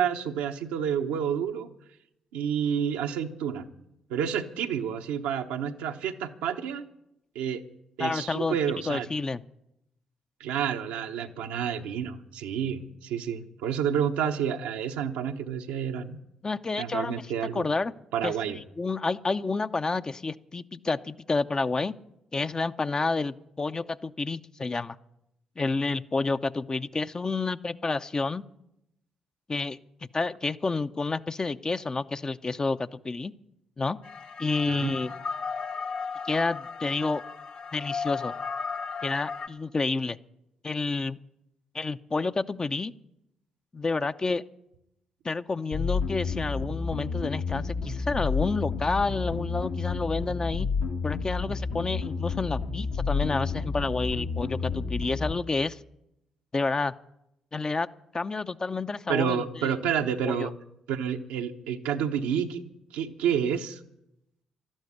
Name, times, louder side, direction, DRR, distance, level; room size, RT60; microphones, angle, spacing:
voice 1, 0.0-1.7 2.3-3.6 4.1-6.8 7.3-7.6 8.0-9.1 10.4-16.2 16.8-17.7 18.1-18.6 34.7-34.9 59.1-60.5 60.9-62.6 62.9-63.8, right 8 dB, 80° right, 4 dB, 1.0 m, -29 dB
voice 2, 8.0-8.6 8.9-9.4 16.4-17.2 17.5-17.9 18.2-21.9 22.3-25.0 25.6-28.4 29.5-29.8 30.1-33.3 33.8-34.0 34.4-35.1 36.2-37.2 37.7-38.3 39.0-40.2 40.6-41.2 41.7-42.9 43.7-44.4 45.2-50.7 51.0-55.8 56.5-56.9 57.5-57.9 58.1-59.7 60.2-60.5, left 3 dB, 30° left, 10 dB, 0.7 m, -29 dB
sound 1, 34.0-39.5, left 5 dB, 60° left, 1.6 m, -35 dB
sound 2, 45.7-55.3, left 4 dB, 80° left, 2.4 m, -30 dB
12.5 x 12.0 x 9.7 m, 0.83 s
hypercardioid pair, 45°, 2 cm